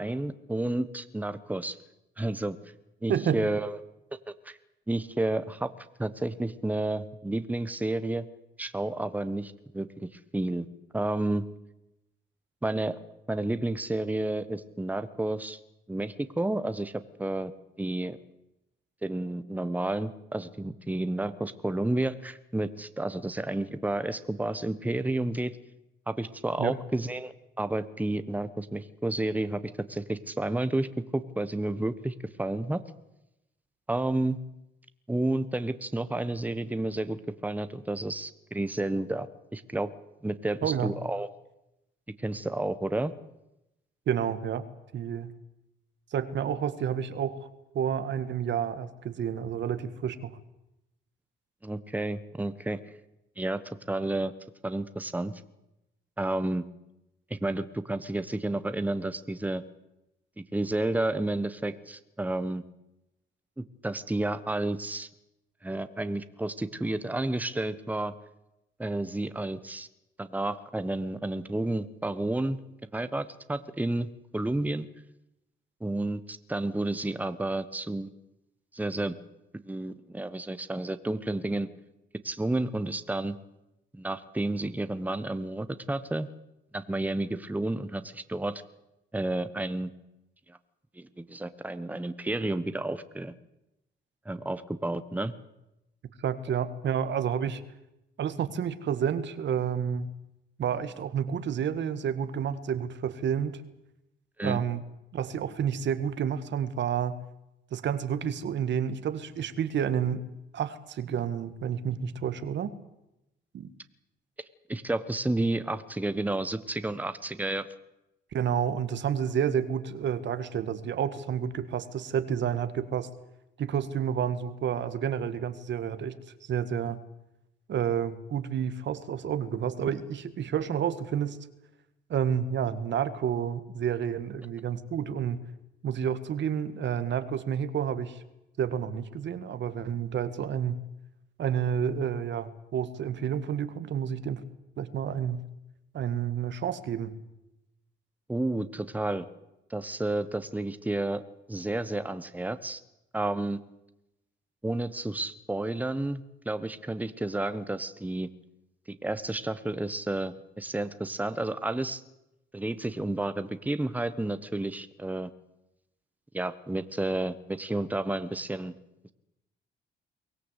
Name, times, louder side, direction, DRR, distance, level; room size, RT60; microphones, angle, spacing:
voice 1, 0.0-1.8 2.2-2.6 3.0-3.8 4.4-4.6 4.9-5.7 6.0-8.3 8.6-10.7 10.9-11.4 12.6-13.0 13.3-15.6 15.9-16.9 17.2-17.5 17.8-18.2 19.0-25.5 26.1-29.6 29.9-30.9 31.1-32.8 33.9-34.4 35.1-37.2 37.4-39.9 40.2-41.3 42.2-43.1 51.6-52.8 53.4-53.6 53.9-54.3 54.6-55.3 56.2-56.6 57.3-59.6 60.4-62.6 63.6-65.1 65.6-68.1 68.8-69.9 70.2-72.6 72.9-74.9 75.8-78.1 78.7-79.1 79.7-81.7 82.2-83.3 83.9-86.3 86.7-88.6 89.1-89.9 90.5-90.6 91.0-93.3 94.2-95.3 104.4-104.6 114.7-117.7 148.3-149.2 149.7-151.2 151.5-152.8 153.1-153.6 154.6-158.3 159.0-162.0 162.5-165.3 166.3-168.7 169.0-169.1, right 2 dB, 10° right, 12 dB, 1.3 m, -31 dB
voice 2, 3.1-3.4 26.6-26.7 40.6-40.9 44.1-44.7 44.9-45.3 46.1-47.5 47.7-50.4 96.2-97.6 98.2-100.1 100.6-103.6 104.4-104.8 105.1-107.2 107.7-110.2 110.5-112.7 113.5-113.7 118.3-123.1 123.6-126.1 126.4-127.0 127.7-131.4 132.1-135.4 135.8-138.2 138.6-140.8 141.4-144.4 144.8-145.4 145.9-147.1, right 8 dB, 65° right, 12 dB, 1.8 m, -30 dB
23.5 x 18.0 x 8.3 m, 0.90 s
cardioid pair, 90°, 20 cm